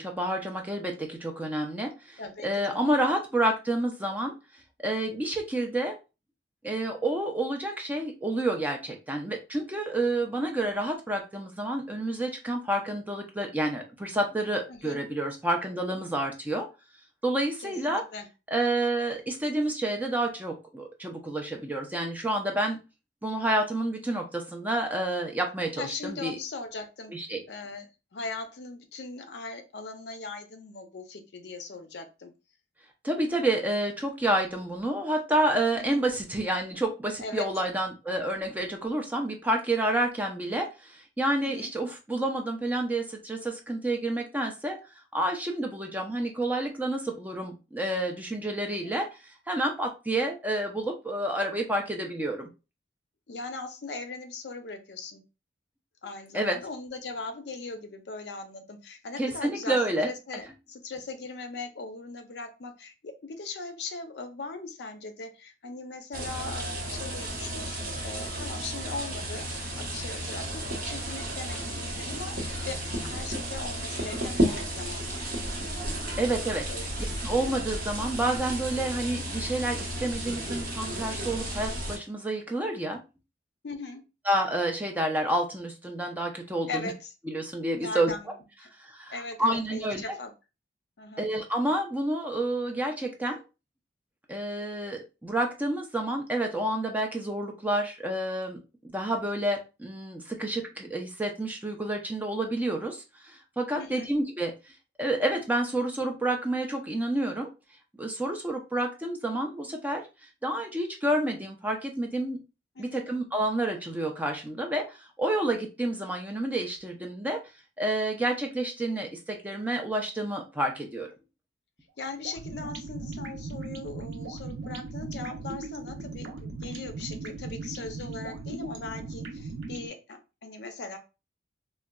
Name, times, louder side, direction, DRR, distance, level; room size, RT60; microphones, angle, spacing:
voice 1, 0.0-4.3 4.8-6.0 6.6-16.7 17.2-18.0 18.5-22.8 23.2-26.4 27.1-27.4 33.0-44.8 45.1-49.1 49.5-52.5 56.3-56.6 59.2-60.1 72.1-72.2 76.2-76.7 77.2-83.0 84.3-86.9 87.3-88.1 88.8-89.1 89.4-90.2 91.2-93.4 94.3-98.6 98.9-104.5 105.0-107.5 108.0-110.1 110.4-112.4 112.8-117.4 117.8-121.1, right 1 dB, 10° right, 2 dB, 0.4 m, -29 dB
voice 2, 2.2-2.9 14.7-15.0 17.6-18.3 25.8-27.1 27.5-32.3 35.8-36.1 37.2-37.5 41.4-41.7 48.8-49.0 53.3-55.2 56.0-59.8 60.0-69.4 69.9-72.8 73.0-75.2 76.7-76.9 83.6-84.0 86.7-87.1 87.8-88.3 88.6-88.7 89.1-90.3 91.0-91.3 103.7-104.1 112.8-113.1 122.0-131.0, left 3 dB, 70° left, 6 dB, 0.5 m, -39 dB
son pluie, 66.1-82.0, right 1 dB, 50° right, 0.9 m, -33 dB
sound 1, 122.2-129.9, right 3 dB, 80° right, 0.5 m, -38 dB
3.7 x 2.2 x 2.2 m, 0.29 s
head